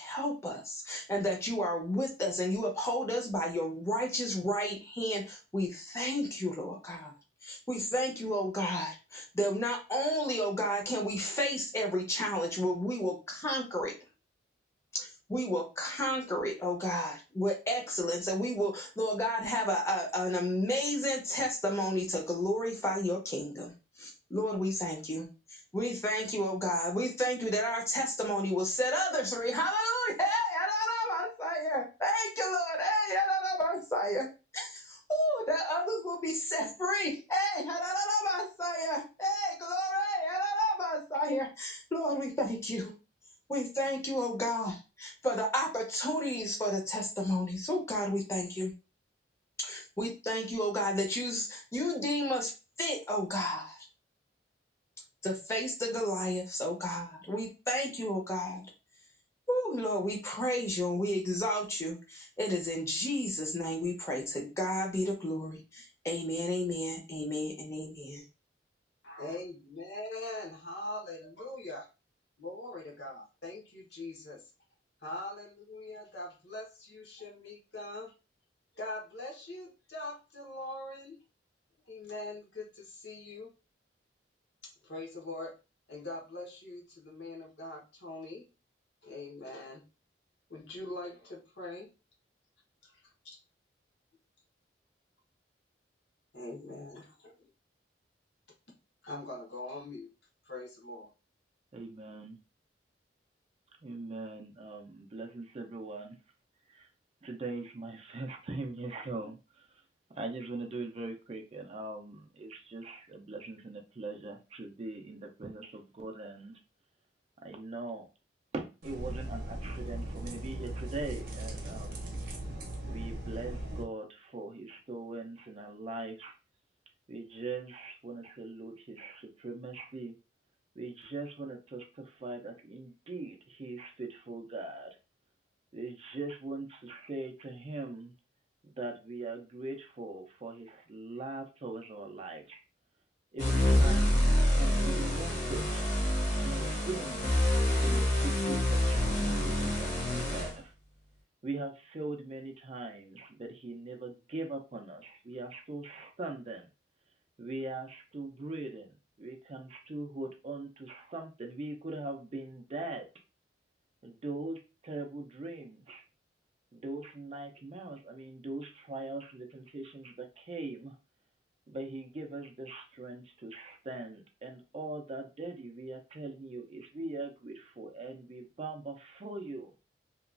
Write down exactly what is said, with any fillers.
help us and that you are with us and you uphold us by your righteous right hand. We thank you, Lord God. We thank you, oh God, that not only, oh God, can we face every challenge, but we will conquer it. We will conquer it, oh God, with excellence. And we will, Lord God, have a, a, an amazing testimony to glorify your kingdom. Lord, we thank you. We thank you, oh God. We thank you that our testimony will set others free. Hallelujah. Thank you, Lord. Ooh, that others will be set free. Hey, hey, glory. Lord, we thank you. We thank you, oh God, for the opportunities for the testimonies. Oh God, we thank you. We thank you, oh God, that you, you deem us fit, oh God, to face the Goliaths, oh God. We thank you, oh God. Ooh, Lord, we praise you and we exalt you. It is in Jesus' name we pray. To God be the glory. Amen, amen, amen, and amen. Amen. Hallelujah. Glory to God. Thank you, Jesus. Hallelujah. God bless you, Shamika. God bless you, Doctor Lauren. Amen. Good to see you. Praise the Lord. And God bless you to the man of God, Tony. Amen. Would you like to pray? Amen. I'm going to go on mute. Praise the Lord. Amen. Amen. Um, blessings everyone. Today is my first time here, so I just want to do it very quick. And um, it's just a blessing and a pleasure to be in the presence of God. And I know it wasn't an accident for me to be here today. And um, we bless God for His doings in our lives. We just want to salute His supremacy. We just want to testify that indeed He is faithful God. We just want to say to Him that we are grateful for His love towards our lives. If we can we have failed many times, but He never gave up on us. We are still standing. We are still breathing. We can still hold on to something. We could have been dead. Those terrible dreams, those nightmares, I mean, those trials and the temptations that came, but He gave us the strength to stand. And all that, Daddy, we are telling you is we are grateful and we bow before you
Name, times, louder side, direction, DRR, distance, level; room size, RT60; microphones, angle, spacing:
voice 1, 0.0-7.1 7.4-13.9 15.0-23.7 24.0-34.3 34.5-42.9 43.5-48.7 49.6-52.5 52.8-53.8 55.2-58.7 59.5-68.2, equal, 15° left, 1 dB, 0.6 m, -32 dB
voice 2, 69.0-71.8 72.4-74.4 75.0-78.1 78.8-81.2 81.8-83.5 84.6-85.5 85.9-88.4 89.0-89.8 90.5-91.9 92.8-93.4 96.3-97.5 99.0-100.1 100.4-101.1, left 2 dB, 70° left, -2 dB, 1.0 m, -42 dB
voice 3, 101.7-102.4 103.8-106.2 106.7-106.9 107.2-109.8 110.1-116.6 117.4-118.1 118.5-122.1 122.8-126.3 127.1-130.2 130.8-135.0 135.7-138.1 138.6-142.6 143.3-145.9 146.4-147.2 147.8-150.7 151.4-156.7 157.4-158.9 159.2-163.1 164.0-166.0 166.7-171.0 171.7-179.7, right 2 dB, 35° right, 3 dB, 0.4 m, -41 dB
sound 1, 118.8-123.8, right 1 dB, 55° right, 0.8 m, -38 dB
sound 2, 143.4-150.5, left 1 dB, 40° left, 0.8 m, -27 dB
2.9 x 2.3 x 2.4 m, 0.30 s
head